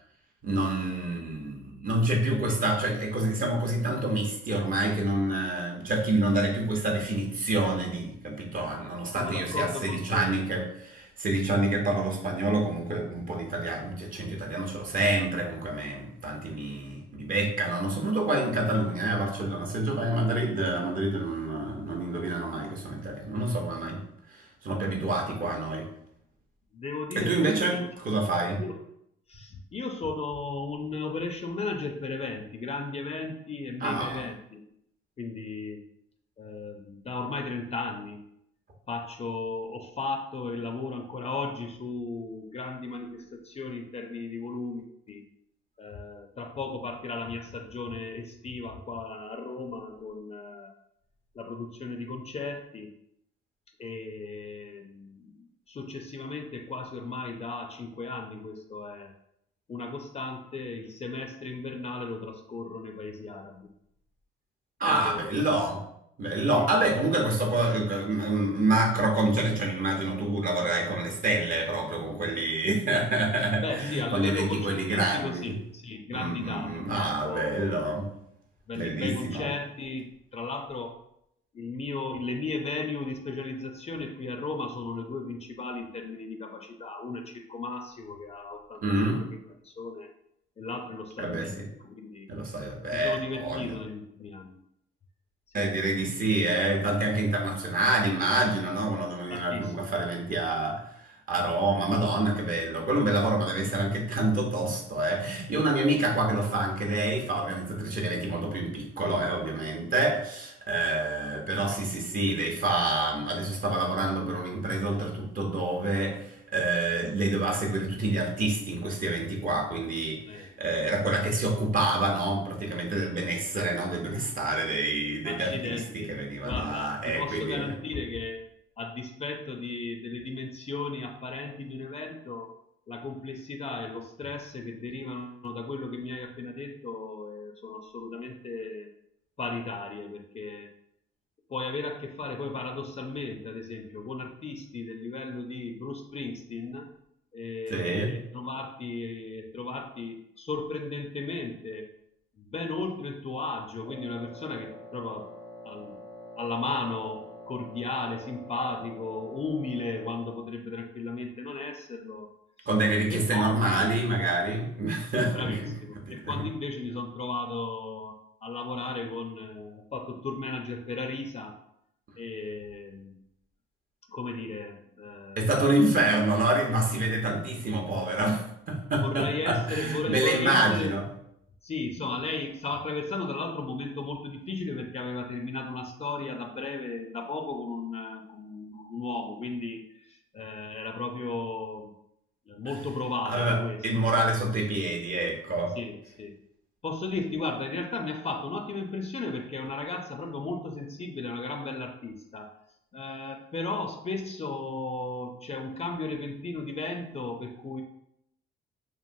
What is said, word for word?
Non non c'è più questa cioè è così siamo così tanto misti ormai che non cerchi di non dare più questa definizione di capito, Sono nonostante io sia a d'accordo con sedici te. anni che sedici anni che parlo lo spagnolo, comunque un po' di italiano, di accento italiano ce l'ho sempre, comunque a me tanti mi, mi beccano, non soprattutto qua in Catalogna, eh, a Barcellona, se gio vai a Madrid, a Madrid non, non indovinano mai che sono italiano, non so come mai, sono più abituati qua a noi. Devo E tu dire invece che cosa fai? io, io sono un operation manager per eventi, grandi eventi e mega Ah, eventi, quindi eh, da ormai trenta anni faccio, ho fatto e lavoro ancora oggi su grandi manifestazioni in termini di volumi. Eh, tra poco partirà la mia stagione estiva qua a Roma con eh, la produzione di concerti e successivamente, quasi ormai da cinque anni, questo è una costante, il semestre invernale lo trascorro nei paesi arabi. Ah, E bello, bello. sì, Vabbè, comunque questo qua è un macro concetto, cioè immagino tu lavorerai con le stelle proprio, con quelli, beh sì, a con gli livello eventi quelli concertistico sì, grandi. sì, Mm, grandi mm, mm. casi, Ah, faccio bello, belli bei bellissimo. concerti. Tra l'altro il mio- le mie venue di specializzazione qui a Roma sono le due principali in termini di capacità, una è Circo Massimo che ha Mm? ottantacinquemila persone e l'altro è lo Eh Stadio beh sì, Olimpico, quindi e lo sai, mi sono beh, divertito voglio. negli ultimi anni. Sì, Eh, direi di sì, eh. Tanti anche internazionali, immagino, no? Quando devono venire comunque a tantissimi. fare eventi a, a Roma, Madonna, che bello. Quello è un bel lavoro, ma deve essere anche tanto tosto, eh. Io ho una mia amica qua che lo fa anche lei, fa organizzatrice di eventi molto più in piccolo, eh, ovviamente. Eh, però sì, sì, sì, lei fa, adesso stava lavorando per un'impresa oltretutto dove eh, lei doveva seguire tutti gli artisti in questi eventi qua, quindi Eh, eh, era quella che si occupava, no, praticamente del benessere, no, del benestare dei- degli artisti che Accidenti, venivano a... guarda, ti E posso quindi... garantire che a dispetto di- delle dimensioni apparenti di un evento, la complessità e lo stress che derivano da quello che mi hai appena detto eh, sono assolutamente paritarie, perché puoi avere a che fare poi paradossalmente, ad esempio, con artisti del livello di Bruce Springsteen e, e Sì. trovarti, e trovarti sorprendentemente ben oltre il tuo agio, quindi una persona che proprio al- alla mano, cordiale, simpatico, umile, quando potrebbe tranquillamente non esserlo, Con delle e richieste qua normali, magari. bravissimo. E quando Capito? invece mi sono trovato a lavorare con, eh, ho fatto il tour manager per Arisa e, come dire, È stato un eh, inferno, no? Ma si vede tantissimo, povera. vorrei essere, vorrei, Me le vorrei immagino. essere, sì, insomma, lei stava attraversando tra l'altro un momento molto difficile perché aveva terminato una storia da breve, da poco con un, con un uomo, quindi eh, era proprio molto provata da Aveva il questo. morale sotto i piedi, ecco. Sì, sì. Posso dirti, guarda, in realtà mi ha fatto un'ottima impressione perché è una ragazza proprio molto sensibile, è una gran bella artista. Eh, però spesso c'è un cambio repentino di vento per cui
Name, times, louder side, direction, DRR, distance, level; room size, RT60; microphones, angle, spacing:
voice 1, 0.4-24.0 24.3-25.9 27.2-28.6 33.8-34.2 64.8-65.8 66.2-75.5 76.1-78.1 78.7-79.5 88.8-89.2 91.2-91.7 92.3-93.8 95.5-127.7 147.7-148.1 162.7-165.7 166.0-166.3 175.4-181.1 193.2-193.6 193.8-195.7, right 2 dB, 45° right, 0 dB, 0.7 m, -27 dB
voice 2, 9.1-10.3 25.1-25.4 26.7-27.9 28.5-28.8 29.3-34.6 35.2-35.8 36.4-38.2 38.9-45.2 45.8-50.7 51.3-52.9 53.8-59.1 59.7-63.7 64.9-65.4 66.5-66.7 73.6-77.8 78.7-81.0 81.5-89.4 89.6-90.1 90.6-92.3 92.9-94.6 95.5-95.7 99.3-99.7 120.3-120.5 125.2-126.1 126.4-128.5 128.8-132.5 132.9-138.9 139.4-140.7 141.5-146.9 147.3-151.9 152.4-155.3 155.7-156.0 156.4-162.3 163.1-163.9 165.3-171.6 172.2-173.1 174.1-175.5 179.0-180.9 181.6-191.9 192.5-194.2 195.8-196.3 196.8-202.5 202.9-207.8, left 3 dB, 30° left, 4 dB, 0.4 m, -35 dB
Wind instrument woodwind instrument, 153.8-160.5, equal, 85° right, 0.9 m, -46 dB
3.0 x 2.2 x 2.6 m, 0.75 s
cardioid pair, 90°, 20 cm